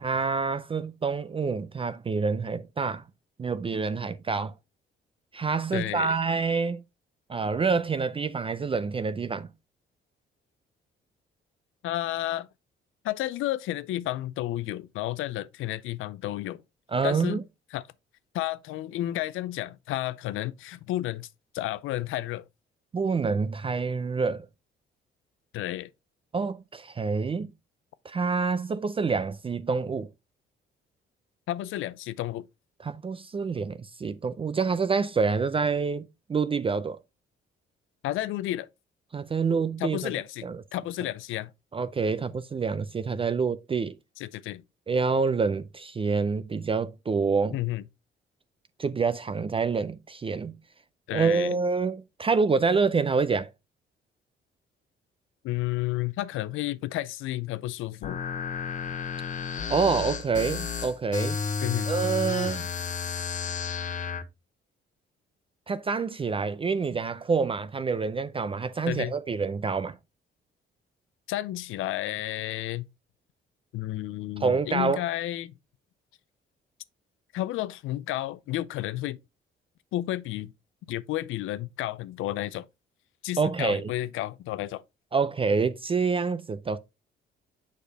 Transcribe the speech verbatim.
它是动物，它比人还大，没有比人还高。它是对，在呃热天的地方还是冷天的地方？它它在热天的地方都有，然后在冷天的地方都有，但是嗯，它它通应该这样讲，它可能不能啊、不能太热。不能太热。对，OK，它是不是两栖动物？它不是两栖动物。它不是两栖动物，这样它是在水还是在陆地比较多？它在陆地的。它在陆它不地，它是两栖，它不是两栖啊。OK，它不是两栖，它在陆地，对对对。要冷天比较多，嗯哼。就比较常在冷天。对。嗯，它如果在热天，它会讲嗯，它可能会不太适应和不舒服。哦，OK OK，嗯哼。嗯，它站起来，因为你讲它阔嘛，它没有人这样高嘛，它站对对。起来会比人高嘛，站起来。嗯，应同高。该差不多同高，有可能会不会比，也不会比人高很多那一种，即使高也不 OK 会高很多那种。OK，这样子的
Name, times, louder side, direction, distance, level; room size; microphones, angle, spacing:
voice 1, 0.0-3.0 3.4-4.5 5.3-6.8 7.3-9.5 16.9-17.4 22.9-24.5 26.3-27.5 28.0-30.1 32.8-37.0 39.1-40.1 40.4-40.6 41.7-44.0 44.9-47.6 48.8-50.5 51.1-53.5 59.7-61.4 61.9-62.7 65.7-70.0 74.4-75.0 83.4-83.9 85.1-86.8, right 5 dB, 30° right, 0.4 m, -27 dB
voice 2, 5.7-6.2 11.8-12.5 13.0-16.6 17.0-17.4 17.7-17.8 18.3-21.3 21.5-22.4 25.5-25.9 31.5-32.5 38.0-38.7 39.8-40.5 40.7-41.5 44.2-44.6 47.5-47.8 51.1-51.6 55.4-58.2 61.6-61.9 68.9-69.1 71.3-72.9 73.7-75.5 77.3-79.2 79.9-80.5 80.9-82.7 83.2-84.8, left 15 dB, 85° left, 0.5 m, -31 dB
sound 1, 58.0-64.2, left 5 dB, 40° left, 0.9 m, -32 dB
6.6 x 5.0 x 3.3 m
cardioid pair, 90°, 20 cm